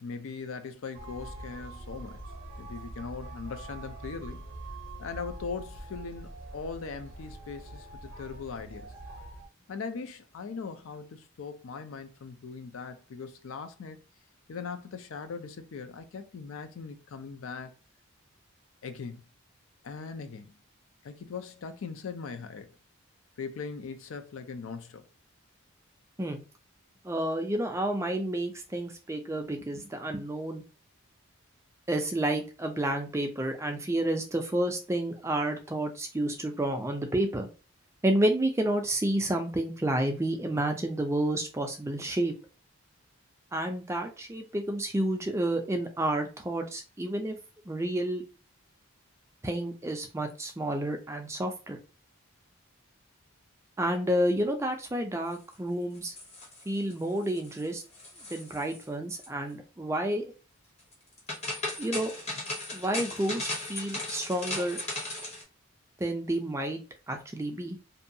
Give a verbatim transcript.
Maybe that is why ghosts care so much. Maybe we cannot understand them clearly, and our thoughts fill in all the empty spaces with the terrible ideas. And I wish I know how to stop my mind from doing that because last night, even after the shadow disappeared, I kept imagining it coming back again and again. Like it was stuck inside my head, replaying itself like a non stop. Hmm. Uh, you know, our mind makes things bigger because the unknown is like a blank paper, and fear is the first thing our thoughts used to draw on the paper. And when we cannot see something fly, we imagine the worst possible shape, and that shape becomes huge uh, in our thoughts, even if real thing is much smaller and softer. And uh, you know that's why dark rooms feel more dangerous than bright ones, and why you know why ghosts feel stronger than they might actually be.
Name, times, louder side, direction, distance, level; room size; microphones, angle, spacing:
voice 1, 0.0-2.2 2.6-4.4 5.0-9.0 9.7-14.0 14.5-17.7 18.8-19.2 19.8-20.6 21.0-22.8 23.4-25.0, left 5 dB, 70° left, 0.4 m, -40 dB
sound 1, 0.9-9.5, right 1 dB, 60° right, 0.7 m, -44 dB
voice 2, 27.0-30.6 31.9-37.5 38.0-42.3 43.5-47.4 47.7-48.2 49.4-51.8 53.8-56.1 56.7-57.8 58.3-60.3 61.8-62.1 62.7-64.8 66.0-66.8 67.1-67.8, right 1 dB, 15° right, 0.3 m, -30 dB
change falling, 56.0-56.9 57.2-57.7 57.9-58.8 59.1-59.3 60.9-65.4, left 2 dB, 30° left, 0.7 m, -37 dB
2.7 x 2.3 x 2.6 m
head